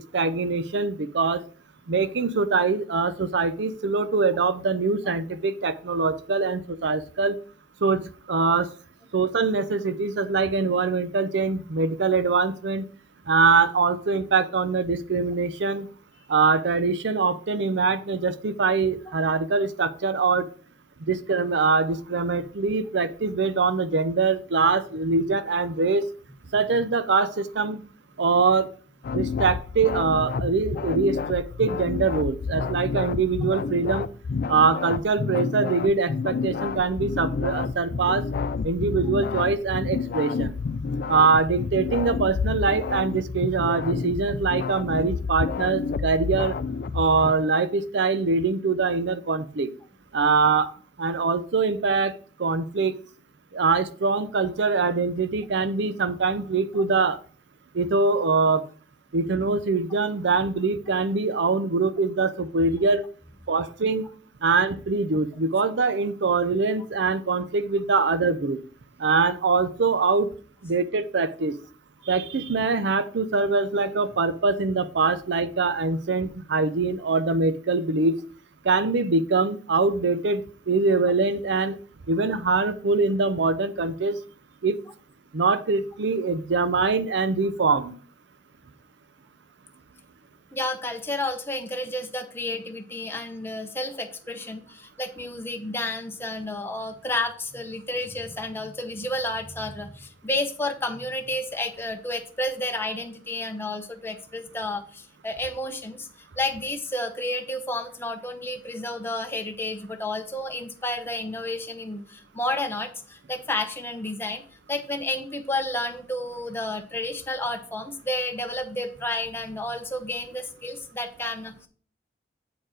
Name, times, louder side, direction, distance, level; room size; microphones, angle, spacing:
voice 1, 0.1-1.4 1.9-7.4 7.8-8.7 9.1-12.9 13.3-15.9 16.3-20.5 21.1-26.1 26.5-27.8 28.2-28.7 29.1-34.1 34.5-38.3 38.6-40.5 41.1-46.6 46.9-49.7 50.1-50.7 51.0-53.0 53.5-57.2 57.7-58.6 59.1-63.1 63.5-64.0 64.4-68.6 69.0-70.3 70.6-71.6 72.1-78.2 78.6-81.8 82.1-84.2 84.6-84.8 85.3-87.9, right 4 dB, 70° right, 0.6 m, -23 dB
sound 1, 29.0-47.3, left 5 dB, 55° left, 0.4 m, -29 dB
voice 2, 90.5-106.1 106.4-121.7, left 1 dB, 15° left, 0.9 m, -31 dB
7.6 x 4.5 x 4.9 m
head